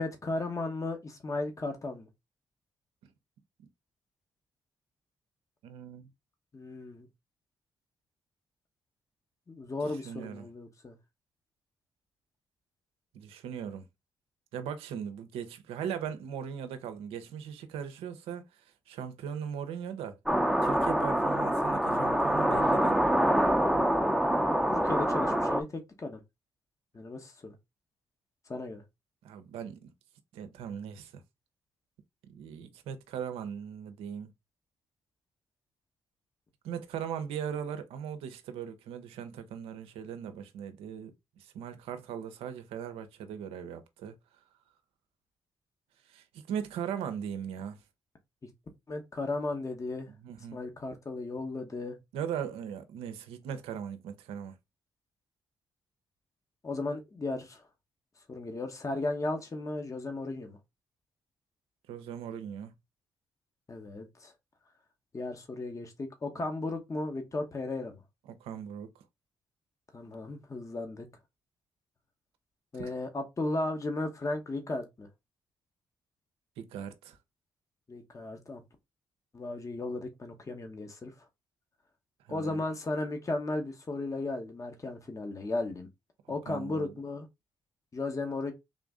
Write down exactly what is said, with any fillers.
Evet, Karaman mı İsmail Kartal mı? Hmm, Hmm, Zor bir soru mu düşünüyorum. oldu yoksa? Düşünüyorum. Ya bak şimdi bu geç hala ben Mourinho'da kaldım. Geçmiş işi karışıyorsa şampiyonu Mourinho da Türkiye performansındaki şampiyonu belli benim. Türkiye'de çalışmış en iyi teknik adam. Yani basit soru. Sana göre. Ya ben e, tamam neyse. Hikmet Karaman mı diyeyim? Hikmet Karaman bir aralar ama o da işte böyle küme düşen takımların şeylerin de başındaydı. İsmail Kartal da sadece Fenerbahçe'de görev yaptı. Hikmet Karaman diyeyim ya. Hikmet Karaman dedi. Hı hı. İsmail Kartal'ı yolladı. Ya da ya, neyse Hikmet Karaman, Hikmet Karaman. O zaman diğer sorum geliyor. Sergen Yalçın mı? Jose Mourinho mu? Jose Mourinho. Evet. Diğer soruya geçtik. Okan Buruk mu? Victor Pereira mı? Okan Buruk. Tamam. Hızlandık. Ee, Abdullah Avcı mı? Frank Rijkaard mı? Rijkaard. Rijkaard. Abdullah Avcı'yı yolladık. Ben okuyamıyorum diye sırf. O zaman Evet. sana mükemmel bir soruyla geldim. Erken finalle geldim. Okan Okan Buruk Buruk. mu? Jose Mourinho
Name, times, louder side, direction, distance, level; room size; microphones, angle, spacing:
voice 1, 0.0-2.1 6.5-7.1 9.5-10.9 24.7-26.2 26.9-27.5 28.5-28.8 48.9-50.1 50.5-52.0 56.6-57.6 58.3-60.6 63.7-64.3 65.1-68.0 69.9-71.1 72.7-75.1 77.9-78.6 79.3-81.1 82.3-85.9 86.3-87.3 87.9-88.5, left 2 dB, 35° left, 1.0 m, -35 dB
voice 2, 5.6-6.1 9.8-10.5 13.1-13.8 14.5-20.2 20.6-23.0 29.2-29.9 30.3-31.2 32.3-34.3 36.6-41.1 41.4-44.2 46.1-47.8 50.2-50.6 52.1-54.6 61.9-62.7 68.3-68.9 72.7-72.9 76.6-77.2 82.3-82.6 86.5-86.9, right 8 dB, 85° right, 0.6 m, -39 dB
sound 1, 20.3-25.6, equal, ahead, 0.7 m, -26 dB
3.7 x 2.6 x 3.5 m
supercardioid pair, 55°, 10 cm